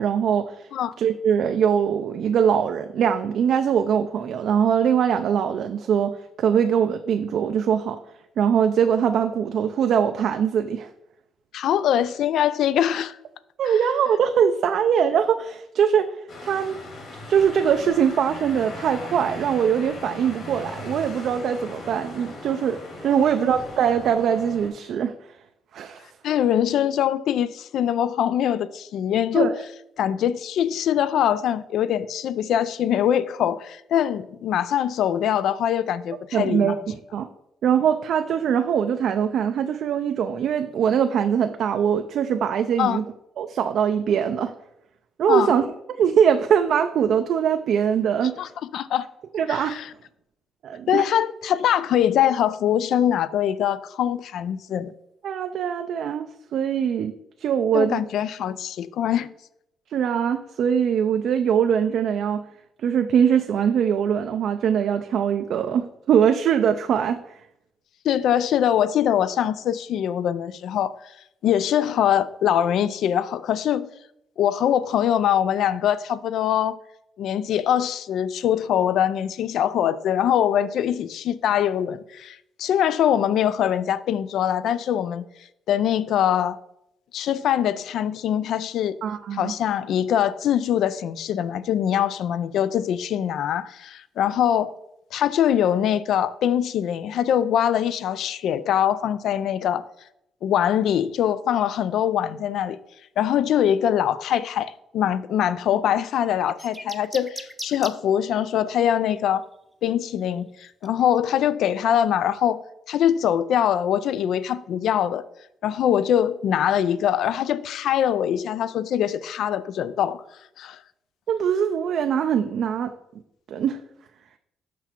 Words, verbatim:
然后嗯。就是有一个老人两应该是我跟我朋友，然后另外两个老人说可不可以跟我们并桌，我就说好，然后结果他把骨头吐在我盘子里。好恶心啊，这个。然后我就很傻眼，然后就是他就是这个事情发生的太快，让我有点反应不过来，我也不知道该怎么办，就是就是我也不知道该该不该继续吃。是人生中第一次那么荒谬的体验，就对。感觉继续吃的话好像有点吃不下去，没胃口，但马上走掉的话又感觉不太礼貌。然后他就是然后我就抬头看，他就是用一种因为我那个盘子很大，我确实把一些鱼嗯。骨头扫到一边了。然后我想嗯。你也不能把骨头吐在别人的对吧？对，他他大可以再和服务生拿多一个空盘子。对啊对啊对啊，所以就我就感觉好奇怪。是啊，所以我觉得邮轮真的要就是平时喜欢坐邮轮的话，真的要挑一个合适的船。是的是的，我记得我上次去邮轮的时候，也是和老人一起，然后可是我和我朋友嘛，我们两个差不多年纪二十出头的年轻小伙子，然后我们就一起去搭邮轮。虽然说我们没有和人家并桌啦，但是我们的那个吃饭的餐厅，它是好啊。像一个自助的形式的嘛，就你要什么你就自己去拿。然后它就有那个冰淇淋，它就挖了一勺雪糕放在那个碗里，就放了很多碗在那里，然后就有一个老太太，满满头白发的老太太，她就去和服务生说她要那个冰淇淋，然后他就给她了嘛，然后他就走掉了，我就以为他不要了，然后我就拿了一个，然后他就拍了我一下，他说这个是他的，不准动。那不是服务员拿很拿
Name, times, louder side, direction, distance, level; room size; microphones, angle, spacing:
voice 1, 0.0-0.7 1.0-8.0 8.4-10.9 13.6-16.8 17.3-22.8 23.0-25.1 25.7-26.1 29.3-29.5 36.3-37.3 37.6-43.0 43.4-44.5 45.2-45.7 46.0-48.3 49.3-49.8 50.6-51.0 55.2-56.3 56.5-57.1 57.4-58.0 59.9-62.4 62.8-67.4 89.0-89.5 121.3-122.9 123.5-123.8, right 8 dB, 65° right, 0.4 m, -22 dB
voice 2, 11.5-13.2 13.6-13.7 23.2-23.3 26.2-29.6 30.0-36.7 42.8-43.0 45.3-45.6 48.4-49.1 49.5-49.9 50.9-54.9 57.7-59.3 68.0-71.0 71.4-73.9 74.4-76.8 77.2-85.2 85.7-86.6 87.1-89.0 89.3-94.7 95.1-99.8 100.4-102.8 103.2-109.5 109.8-115.2 115.6-120.2 120.6-120.8, left 10 dB, 75° left, 0.4 m, -23 dB
sound 1, 16.3-24.7, left 2 dB, 55° left, 2.5 m, -39 dB
sound 2, 106.4-108.0 109.2-109.3 110.0-111.2, right 1 dB, 5° right, 0.6 m, -37 dB
6.0 x 5.7 x 4.4 m
cardioid pair, 95°, 0 cm